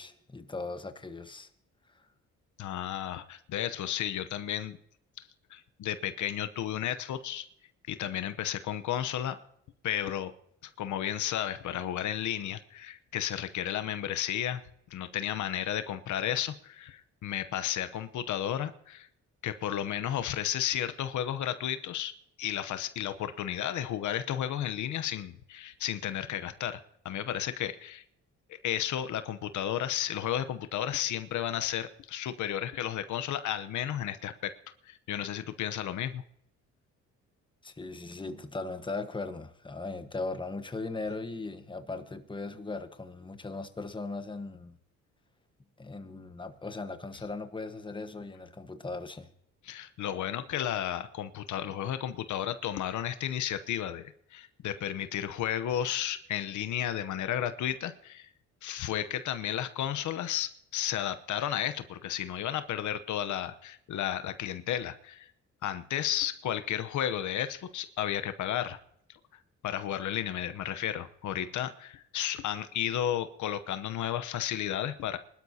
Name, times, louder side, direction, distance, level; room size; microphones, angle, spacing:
voice 1, 0.0-1.5 1.9-2.1 37.6-44.7 45.8-49.3, left 3 dB, 15° left, 1.3 m, -38 dB
voice 2, 2.6-4.8 5.5-7.5 7.9-9.4 9.8-10.3 10.8-14.6 14.9-19.1 19.4-22.1 22.4-28.0 28.6-34.5 34.9-36.2 49.6-58.3 58.6-65.3 65.6-68.8 69.6-75.2, left 11 dB, 75° left, 0.9 m, -33 dB
22.5 x 12.5 x 2.8 m
cardioid pair, 90°, 30 cm